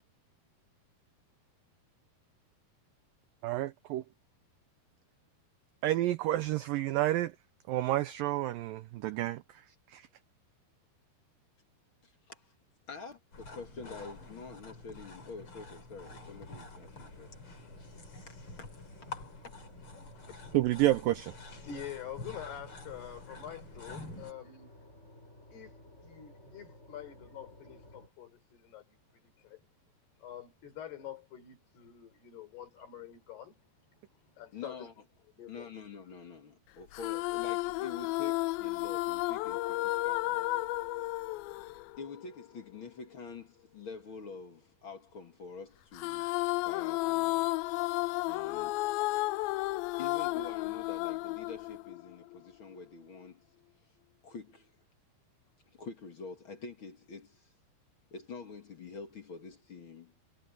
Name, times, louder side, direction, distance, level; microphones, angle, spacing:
voice 1, 3.4-4.0 5.8-7.3 7.7-9.4 9.9-10.0 20.5-21.3, right 15 dB, 80° right, 2.0 m, -29 dB
voice 2, 12.0-12.5 12.9-18.0 18.3-18.8 19.1-19.6 34.5-34.9 35.5-40.7 42.0-46.2 46.6-47.5 48.2-48.7 50.0-53.4 54.2-54.7 55.8-57.5 58.1-60.1, left 4 dB, 45° left, 1.7 m, -47 dB
sound 1, 13.3-24.3, left 3 dB, 30° left, 4.7 m, -48 dB
sound 2, 16.0-28.1, left 1 dB, 15° left, 8.1 m, -56 dB
voice 3, 19.9-20.3 21.5-24.7 25.5-29.0 29.2-29.6 30.2-33.5 34.4-34.9 35.4-35.7, left 9 dB, 70° left, 6.2 m, -46 dB
sound 3, 36.9-42.5 46.0-52.4, left 20 dB, 90° left, 2.1 m, -33 dB
omnidirectional pair, 4.8 m